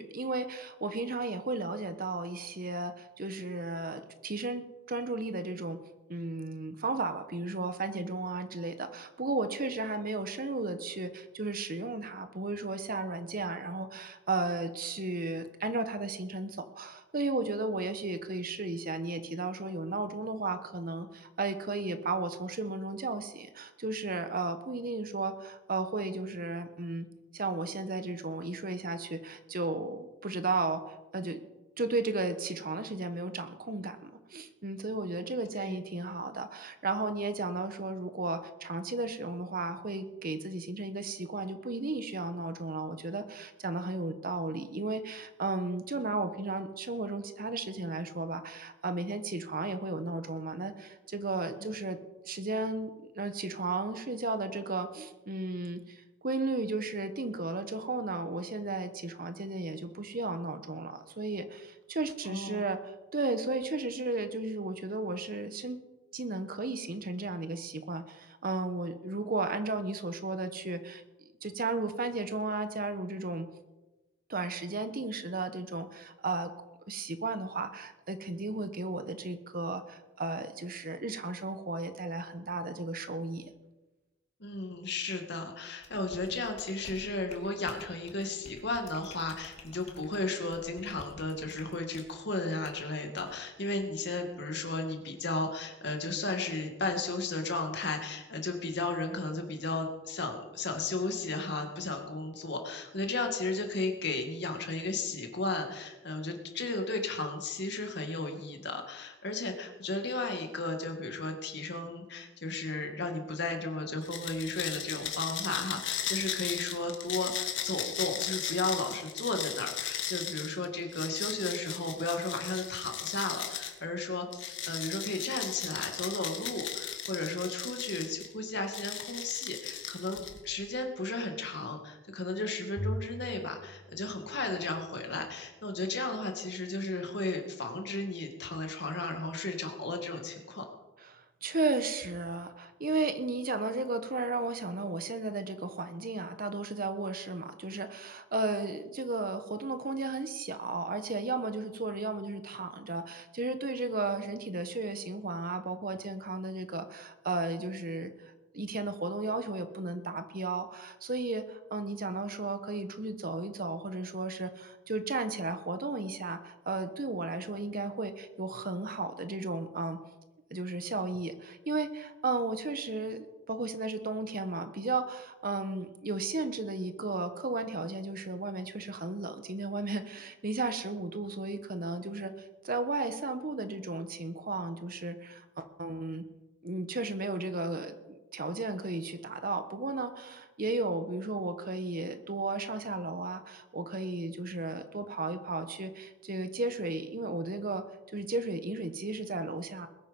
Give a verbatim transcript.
因为我平常也会了解到一些就是提升专注力的这种，嗯，方法吧，比如说番茄钟啊之类的。不过我确实还没有深入地去就是使用它，不会说下软件啊，然后，呃，去按照它的行程走。所以我觉得我也许也可以试一下，你也提到说有闹钟的话，可能，哎，可以把我从睡梦中叫醒。就是，呃，不一定说，呃，会就是，嗯，像我现在这种一睡下去就不知道呃，就就对这个起床的时间没有掌控感嘛。嗯，所以我觉得这个建议挺好的。然后你也讲到说，如果长期地使用的话，会给自己形成一个习惯，就不一定需要闹钟了，我觉得讲得很有道理。因为，嗯，就拿我平常生活中其他的事情来说吧，呃，每天起床也会有闹钟嘛，那这个就是时间呃，起床睡觉的这个，嗯，规律就是定格了之后呢，我现在起床渐渐也就不需要闹钟了。所以确实是哦。对，所以确实是就是我觉得我是身机能可以形成这样的一个习惯。嗯，我如果按照你所说的去就加入番茄钟啊，加入这种短时间定时的这种，呃，习惯的话，那肯定会给我的这个，呃，就是日常生活也带来很大的这个收益。嗯，是的。哎，我觉得这样其实是如果养成一个习惯的话，你就不会说经常地就是会去困啊之类的。因为你现在不是说你比较呃，就算是半休息的状态，呃，就比较人可能就比较想想休息哈，不想工作。我觉得这样其实就可以给你养成一个习惯，呃，我觉得这个对长期是很有益的。而且我觉得另外一个就比如说提升就是让你不再这么就昏昏欲睡的这种方法哈，就是可以说多走动，就是不要老是坐在那儿。就比如说这个休息的时候，不要说马上就躺下了，而是说，呃，比如说可以站起来走走路，或者说出去去呼吸下新鲜空气。可能时间不是很长，就可能就十分钟之内吧，就很快地这样回来。那我觉得这样的话，其实就是会防止你躺在床上，然后睡着了这种情况。确实，因为你讲到这个，突然让我想到我现在的这个环境啊，大多是在卧室嘛，就是，呃，这个活动的空间很小，而且要么就是坐着，要么就是躺着。其实对这个人体的血液循环啊，包括健康的这个呃，就是一天的活动要求也不能达标。所以，嗯，你讲到说可以出去走一走，或者说是就站起来活动一下，呃，对我来说应该会有很好的这种，嗯，就是效益。因为，嗯，我确实包括现在是冬天嘛，比较，嗯，有限制的一个客观条件就是外面确实很冷，今天外面零下十五度，所以可能就是在外散步的这种情况，就是，嗯，嗯，确实没有这个条件可以去达到。不过呢，也有比如说我可以多上下楼啊，我可以就是多跑一跑去这个接水因为我的这个就是接水饮水机是在楼下。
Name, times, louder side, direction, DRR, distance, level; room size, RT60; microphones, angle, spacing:
voice 1, 0.0-5.8 6.1-27.1 27.3-31.4 31.8-52.0 52.2-65.8 66.1-71.0 71.4-73.5 74.3-76.5 76.9-83.4 141.1-158.1 158.5-170.0 170.5-186.2 186.6-197.8 198.1-199.9, right 3 dB, 50° right, 10 dB, 1.2 m, -34 dB
voice 2, 62.2-62.6 84.4-140.7, left 3 dB, 65° left, 4 dB, 2.3 m, -34 dB
Floppy Jelly Goo Sounds, 85.8-92.1 92.6-92.8 93.2-93.4, left 3 dB, 35° left, 2.2 m, -51 dB
sound 1, 114.0-123.8 124.3-128.3 128.7-130.5, left 9 dB, 85° left, 1.7 m, -37 dB
Bowed string instrument, 132.8-135.2, left 1 dB, 20° left, 0.7 m, -40 dB
20.5 x 9.0 x 5.4 m, 1.1 s
head